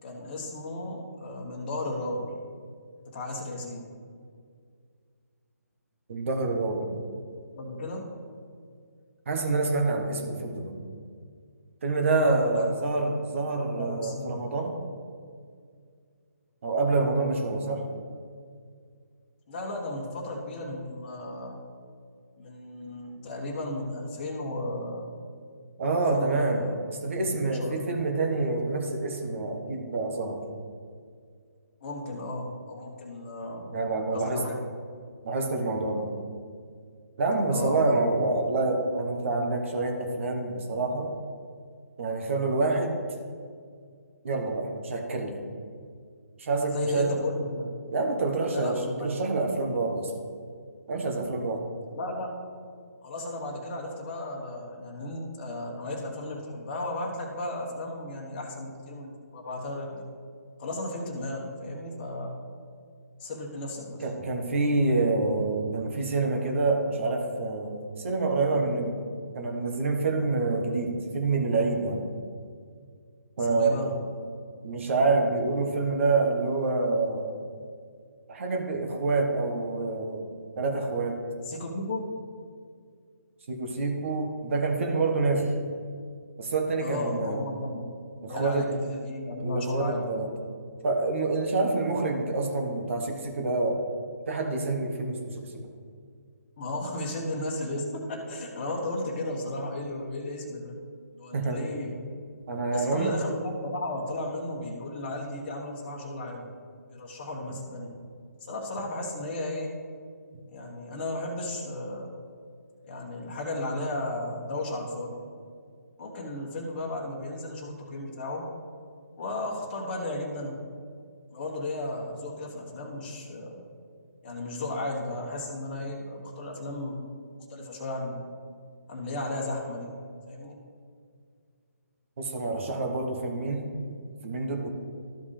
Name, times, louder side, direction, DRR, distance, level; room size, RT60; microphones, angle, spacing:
voice 1, 0.0-2.3 3.1-3.9 7.5-8.1 12.1-12.7 13.5-14.5 19.5-21.6 22.4-25.1 26.1-26.8 27.1-28.3 31.8-33.7 34.1-34.5 37.5-38.3 46.7-47.7 48.5-49.0 51.9-52.3 53.0-60.0 60.6-62.3 63.2-64.0 73.5-73.9 81.5-82.0 86.8-87.8 88.1-90.1 96.6-100.7 101.1-102.0 102.7-106.5 106.9-107.9 108.4-109.7 110.5-112.1 112.9-115.2 116.0-118.5 119.2-120.5 121.3-123.6 124.2-127.0 127.5-128.2 128.9-129.9 130.3-130.6, left 1 dB, 35° left, -2 dB, 1.4 m, -34 dB
voice 2, 6.1-6.9 9.3-10.7 11.8-14.8 16.6-17.8 25.8-30.4 33.7-34.4 35.2-36.1 37.2-41.1 42.0-43.0 44.2-45.4 46.4-47.1 47.9-50.1 50.9-51.6 64.0-69.0 69.3-72.0 73.4-73.7 74.6-77.3 78.3-80.3 80.6-81.2 83.5-85.5 86.4-87.4 88.2-88.6 89.4-90.3 90.8-93.8 94.3-95.6 101.3-101.6 102.5-103.2 132.2-133.6 134.2-134.7, right 3 dB, 50° right, 2 dB, 1.4 m, -27 dB
13.0 x 5.3 x 3.4 m, 2.1 s
figure-of-eight pair, 150°, 9 cm